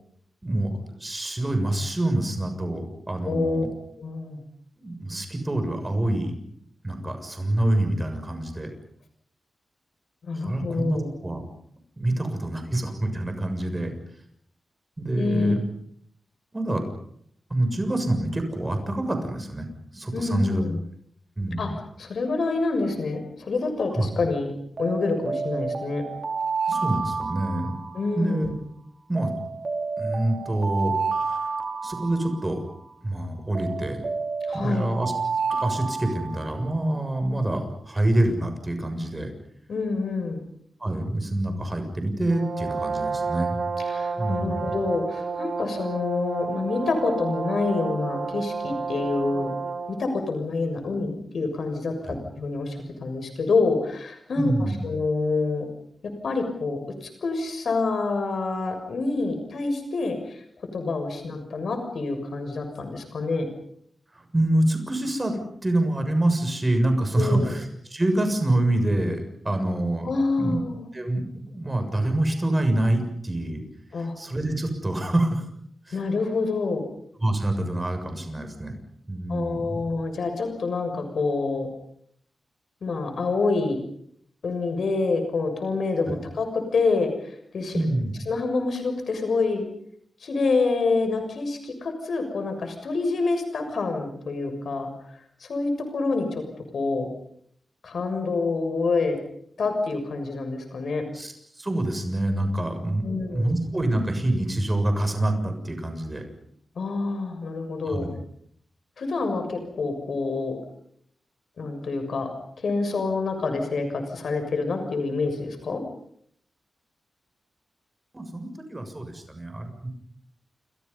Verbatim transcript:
もう白い真っ白な砂と、あの、おお。透き通る青い、なんかそんな海みたいな感じで、なるあら、こんなとこほど。は見たことないぞみたいな感じで、えで、え。まだ、あの、じゅうがつなのに結構あったかかったんですよね。外うんさんじゅうどぐらい。うん。うん。あ、それぐらいなんですね。それだったら確かはい。に泳げるかもしんないですね。そうなんですようね。で、ん。まあ、うーんと、そこでちょっと、まあ、降りて、で、はい。あ足足つけてみたら、まあ、まだ入れるなっていう感じで、うんうん。はい、水ん中入ってみてっていう感じでしたね。うなるほん。ど。なんかその、ま、見たこともないような景色っていう、見たこともないような海っていう感じだったっていう風におっしゃってたんですけど、うなんかそん。の、やっぱりこう美しさに対して言葉を失ったなっていう感じだったんですかね？うん、美しさっていうのもありますし、なんかそのええ。じゅうがつの海で、ああの、ん、あ。で、まあ、誰も人がいないっていう、あ。それでちょっとなるほど。ましなったというのがあるかもしんないですね。うーん。ああ、じゃあちょっとなんかこう、まあ、青い海で、こう透明度はい。も高くて、で、しるうん。砂浜も白くてすごい綺麗な景色かつ、こうなんか独り占めした感というか、そういうところにちょっとこう、感動を覚えたっていう感じなんですかね？そうですね、なんか、うん、ものうん。すごいなんか非日常が重なったっていう感じで。ああ、なるほど。はい。普段は結構こう、なんというか、喧騒の中で生活されてるなっていうイメージですか？ま、その時はそうでしたね。あるうん。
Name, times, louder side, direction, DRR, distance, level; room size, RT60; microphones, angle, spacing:
voice 1, 0.4-0.7 1.0-3.7 4.8-6.3 6.8-8.7 10.4-11.4 12.0-13.9 15.0-15.6 16.5-16.8 17.5-19.7 19.9-20.6 21.4-21.8 24.0-24.1 26.7-27.8 28.2-28.5 29.1-29.3 30.0-30.9 31.3-31.6 31.8-32.6 33.0-34.0 34.5-35.1 35.6-39.3 40.8-43.6 44.2-44.8 52.1-52.2 54.4-54.9 64.1-70.1 70.4-70.6 70.9-73.6 74.0-75.4 75.9-76.0 77.2-78.7 79.1-79.8 86.1-86.2 87.7-88.1 101.1-106.3 107.9-108.2 118.1-119.9, right 1 dB, 20° right, 6 dB, 6.9 m, -26 dB
voice 2, 3.2-3.6 4.0-4.4 10.3-11.1 15.1-15.6 20.1-20.8 21.6-21.7 22.0-24.5 24.8-26.0 27.9-28.5 34.4-34.9 39.7-40.4 43.8-49.5 49.9-55.6 56.0-60.4 60.7-63.5 67.2-67.5 70.0-70.8 73.9-74.2 75.9-76.8 79.3-81.7 82.8-83.8 84.4-87.8 88.3-89.6 90.2-94.9 95.4-96.4 96.7-97.1 97.8-99.2 99.6-101.0 103.0-103.5 106.7-108.1 109.0-110.6 111.6-112.3 112.6-115.8, left 3 dB, 65° left, 6 dB, 6.7 m, -27 dB
Alarm, 24.8-28.5 29.2-32.9 33.5-36.8, right 5 dB, 45° right, 4.9 m, -30 dB
Brass instrument, 42.3-50.0, right 4 dB, 65° right, 5.2 m, -30 dB
29.5 x 29.0 x 5.6 m, 0.67 s
wide cardioid pair, 145°, 0 cm